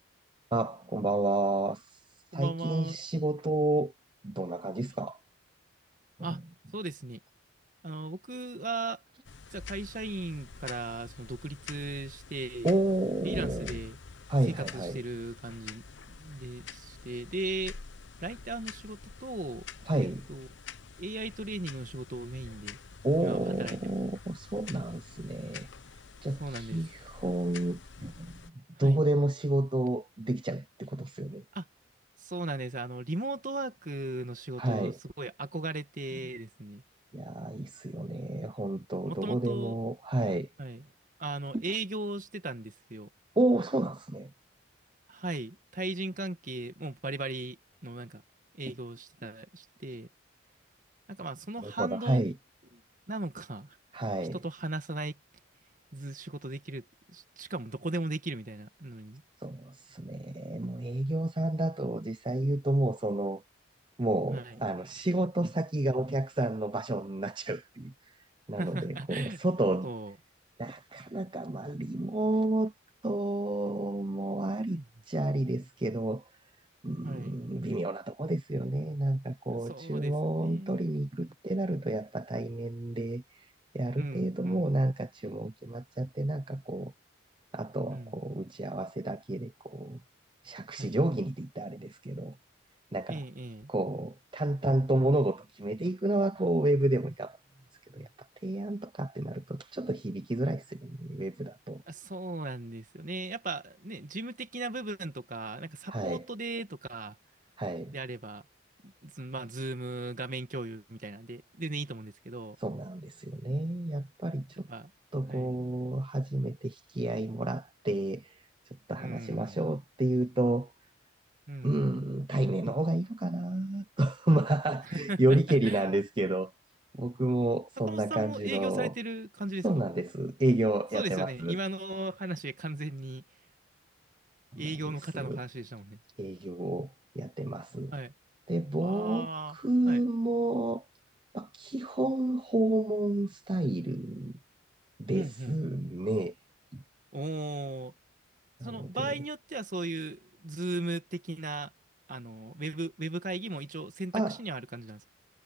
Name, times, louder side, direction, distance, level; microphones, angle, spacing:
voice 1, 0.5-2.0 2.3-3.9 4.2-5.2 6.3-6.4 12.6-13.8 14.3-15.0 19.9-20.2 23.0-25.7 26.2-31.4 34.6-35.0 37.1-40.5 41.5-41.6 43.4-44.3 51.6-52.3 53.9-54.4 59.4-63.4 64.0-69.9 70.6-72.7 73.0-76.2 76.8-86.9 87.5-90.0 90.4-92.4 92.9-93.2 93.7-97.4 97.9-98.1 98.4-101.8 105.9-106.2 107.6-107.9 112.6-114.7 115.1-118.5 118.9-120.7 121.6-126.5 126.9-128.9 129.6-131.6 134.5-135.4 136.2-137.9 138.5-140.8 141.3-144.3 145.0-146.3 146.7-146.8 148.6-149.1 154.1-154.4, right 1 dB, 25° right, 0.6 m, -30 dB
voice 2, 2.3-3.0 6.2-6.4 6.7-7.2 7.8-9.0 9.5-12.7 13.2-14.0 14.5-15.8 16.2-17.8 18.2-20.5 21.0-22.8 23.2-23.9 26.4-26.8 28.8-29.0 31.5-31.6 32.2-36.8 39.0-39.8 40.6-40.8 41.2-43.1 45.1-48.2 48.6-50.1 51.1-52.2 52.7-52.8 53.1-53.8 54.3-55.2 55.9-56.8 57.1-59.2 64.3-64.6 68.6-69.4 69.8-70.1 74.7-74.8 77.0-77.4 79.5-80.8 83.9-84.7 87.9-88.2 90.8-91.0 93.1-93.7 101.9-107.2 107.9-108.4 108.8-112.6 114.7-114.9 115.3-115.6 119.0-119.6 121.5-121.9 124.9-125.9 127.9-129.7 130.9-133.2 134.5-136.0 137.9-138.1 138.8-139.6 139.9-140.0 145.1-145.6 147.1-147.9 148.6-151.7 152.1-155.0, right 2 dB, 40° right, 1.6 m, -37 dB
sound 1, 9.2-28.5, left 5 dB, 70° left, 0.8 m, -47 dB
head